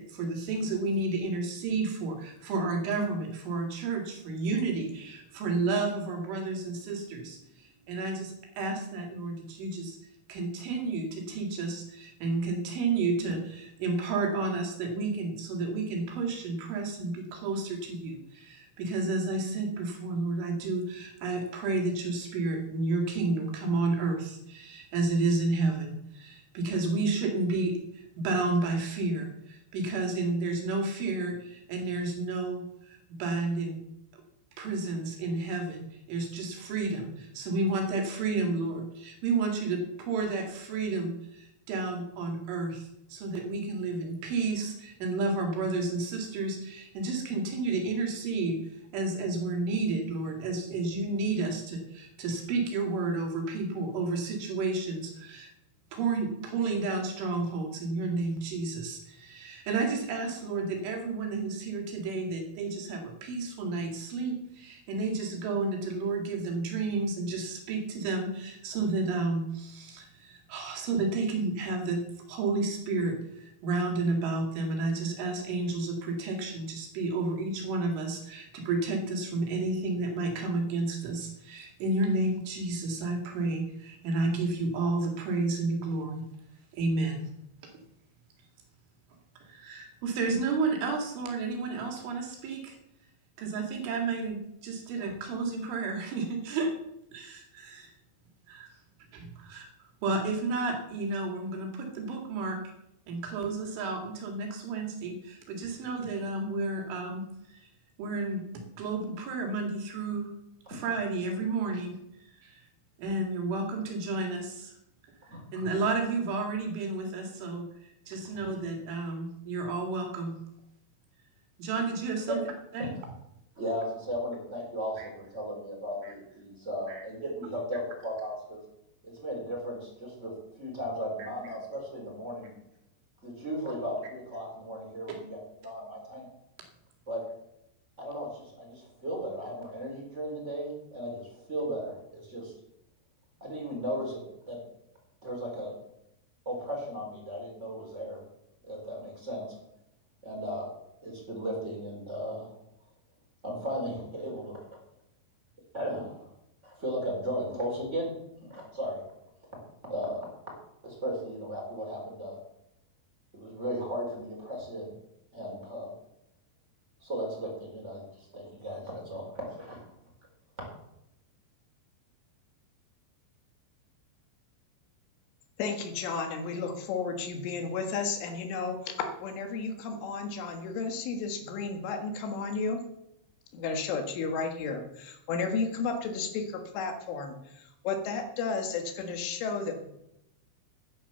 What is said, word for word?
for the things that we need to intercede for, for our government, for our church, for unity, for love of our brothers and sisters. And I just ask that, Lord, that you just continue to teach us and continue to impart on us that we can, so that we can push and press and be closer to you. Because as I said before, Lord, I do, I pray that your spirit and your kingdom come on earth as it is in heaven. Because we shouldn't be bound by fear. Because in, there's no fear and there's no binding prisons in heaven. There's just freedom. So we want that freedom, Lord. We want you to pour that freedom down on earth so that we can live in peace and love our brothers and sisters and just continue to intercede as, as we're needed, Lord, as, as you need us to, to speak your word over people, over situations, pouring, pulling down strongholds in your name, Jesus. And I just ask, Lord, that everyone that is here today, that they just have a peaceful night's sleep, and they just go and that the Lord give them dreams and just speak to them so that um, so that they can have the Holy Spirit round and about them. And I just ask angels of protection just be over each one of us to protect us from anything that might come against us. In your name, Jesus, I pray, and I give you all the praise and the glory. Amen. Well, if there's no one else, Lord, anyone else want to speak? Because I think I might have just did a closing prayer. Well, if not, you know, we're going to put the bookmark and close us out until next Wednesday. But just know that um, we're um, we're in global prayer Monday through Friday every morning, and you're welcome to join us. And a lot of you have already been with us, so just know that um, you're all welcome. John, did you have something to say? Yeah, I was going to say, I wanted to thank you also for telling me about these, uh, and getting me hooked up with Clubhouse, because it's made a difference just the few times I've been on now, especially in the morning. It's usually about three o'clock in the morning here when you got on my time. But I don't know, it's just, I just feel better. I have more energy during the day, and I just feel better. It's just, I didn't even notice it, that there was like a oppression on me that I didn't know was there, if that makes sense. And uh, it's been lifting, and uh, I'm finally able to feel like I'm drawing close again. Sorry. Uh, especially, you know, after what happened, uh, it was really hard for me to press in. And uh, so that's lifting, and I just thank you guys. That's all. Thank you, John, and we look forward to you being with us. And you know, whenever you come on, John, you're going to see this green button come on you. I'm going to show it to you right here. Whenever you come up to the speaker platform, what that does, it's going to show that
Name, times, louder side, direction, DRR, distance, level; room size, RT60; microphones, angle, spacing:
voice 1, 0.1-10.0 10.3-33.8 34.6-48.6 48.9-55.5 55.9-72.0 72.3-86.3 86.7-87.3 89.4-92.8 93.4-96.7 97.1-97.9 98.5-98.7 99.1-99.7 100.0-102.6 103.1-107.3 107.5-107.6 108.0-110.3 110.7-112.0 112.4-112.5 113.0-114.7 115.5-117.7 118.1-120.4 121.6-122.4 122.7-122.9 125.0-125.1 126.0-126.1 126.9-127.0, right 3 dB, 80° right, 3 dB, 4.7 m, -31 dB
voice 2, 115.2-115.7 122.3-122.4 122.8-122.9 123.6-128.6 129.0-130.3 130.6-132.5 133.2-136.3 137.1-137.2 138.0-142.5 143.4-144.6 145.2-145.8 146.4-148.2 148.6-149.5 150.2-150.7 151.0-152.5 153.4-154.6 155.7-156.3 156.6-158.1 158.4-159.0 159.8-160.3 160.8-162.4 163.3-164.9 165.3-165.9 167.0-169.9 170.6-170.7, equal, 15° right, -1 dB, 4.2 m, -36 dB
voice 3, 175.6-182.8 183.5-189.8, left 4 dB, 80° left, 5 dB, 4.1 m, -33 dB
11.0 x 10.5 x 6.9 m, 0.82 s
omnidirectional pair, 5.5 m